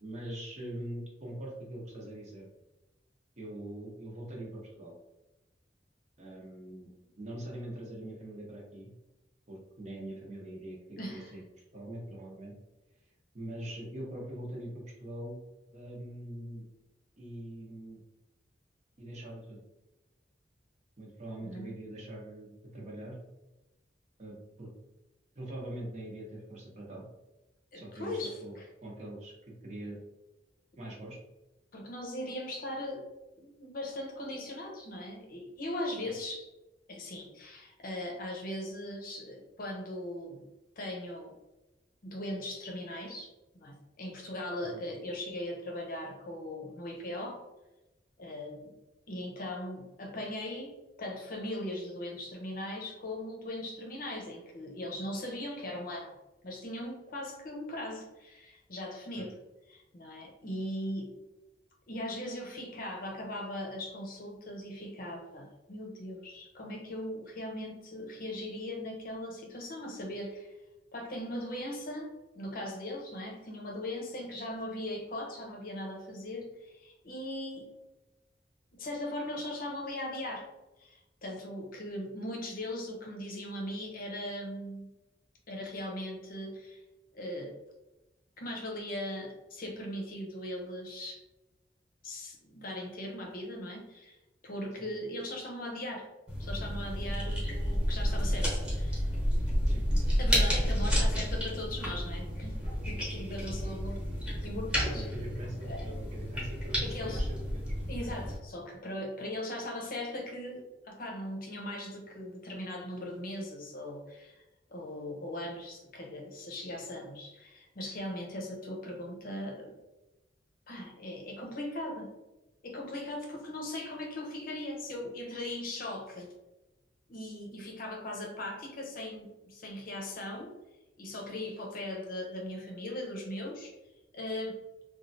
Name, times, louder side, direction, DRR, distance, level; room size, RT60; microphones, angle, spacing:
voice 1, 0.0-2.4 3.4-4.9 6.2-6.9 7.2-8.9 9.5-10.8 11.1-11.4 11.7-12.5 13.3-15.4 15.7-16.6 17.2-18.0 19.0-19.6 21.0-23.2 24.2-24.7 25.3-27.0 27.7-28.5 28.8-29.3 29.6-30.0 30.8-31.2 44.7-44.8 59.1-59.2 94.7-94.8 99.7-99.8 104.8-107.6, right 1 dB, 40° right, -2 dB, 0.7 m, -42 dB
voice 2, 11.0-11.3 21.4-21.7 27.7-28.7 31.7-33.1 33.4-36.5 36.9-40.4 40.8-41.3 42.0-47.4 48.2-48.7 49.1-56.1 56.4-59.3 59.7-61.1 61.9-70.5 70.9-72.1 72.3-77.6 78.7-80.5 80.8-84.9 85.5-86.8 87.1-87.5 88.4-91.2 92.0-94.2 94.4-96.1 96.4-99.0 100.2-102.6 102.9-104.0 104.4-105.0 105.6-105.9 106.8-107.3 107.9-114.4 114.7-119.7 120.7-122.1 122.6-126.3 127.1-130.5 131.0-133.7 134.1-134.6, left 1 dB, 50° left, 1 dB, 0.6 m, -39 dB
sound 1, 96.3-108.4, equal, 5° right, 1.0 m, -31 dB
3.0 x 2.3 x 2.6 m, 1.0 s
head